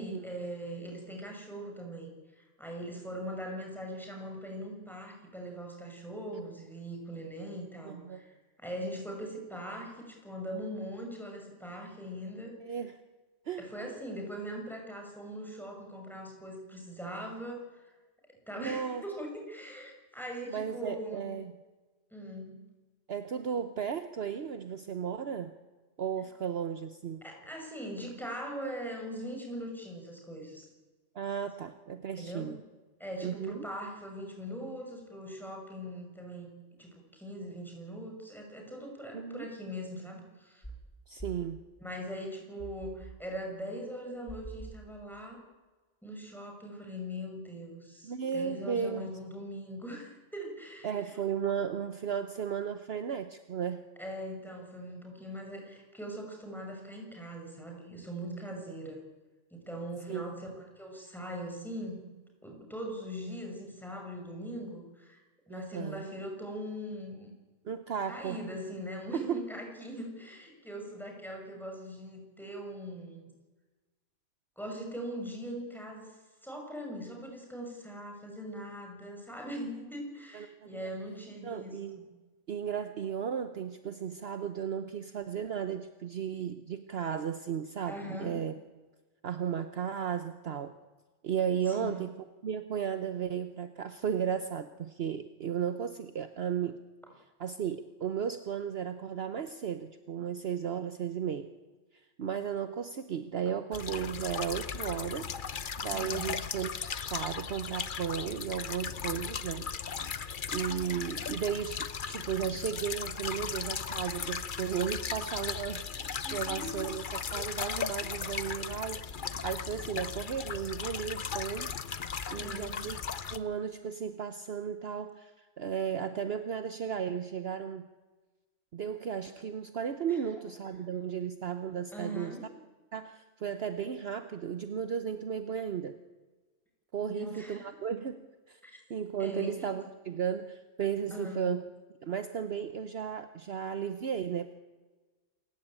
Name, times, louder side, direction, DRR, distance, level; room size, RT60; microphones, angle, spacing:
voice 1, 0.0-12.5 13.6-17.9 18.5-21.3 22.1-22.6 27.2-30.7 32.2-32.5 33.0-36.5 36.8-40.6 41.8-45.4 46.0-51.1 54.0-59.0 59.5-62.1 62.4-67.3 68.1-73.3 74.6-82.1 87.9-88.4 91.6-92.0 100.2-100.3 105.9-106.3 116.2-116.7 122.3-122.8 130.1-130.4 131.9-132.5 137.1-137.6 138.6-138.8 139.2-139.7 141.1-141.5, equal, ahead, 1 dB, 6.0 m, -41 dB
voice 2, 7.9-8.2 12.6-13.0 13.5-13.7 18.5-19.0 20.5-21.5 23.1-25.5 26.0-27.2 31.1-32.6 33.2-33.7 39.1-39.5 41.1-41.6 48.0-49.1 50.8-53.8 60.1-60.3 65.5-66.0 67.6-68.4 69.1-69.5 80.3-80.9 81.4-82.0 82.5-88.5 89.2-90.7 91.2-92.1 92.4-96.8 97.4-101.5 101.9-105.4 105.8-106.7 107.1-109.7 110.5-121.7 122.3-123.0 123.3-127.9 128.7-132.4 132.9-136.0 136.9-138.6 138.9-141.6 142.0-144.5, right 8 dB, 60° right, 10 dB, 1.1 m, -35 dB
sound 1, 40.6-40.9 41.2-41.5 42.6-43.2 44.3-44.8, right 2 dB, 15° left, 3.8 m, -44 dB
sound 2, 103.7-123.4, left 6 dB, 45° left, 1.0 m, -37 dB
27.0 x 15.0 x 8.9 m, 1.3 s
omnidirectional pair, 1.3 m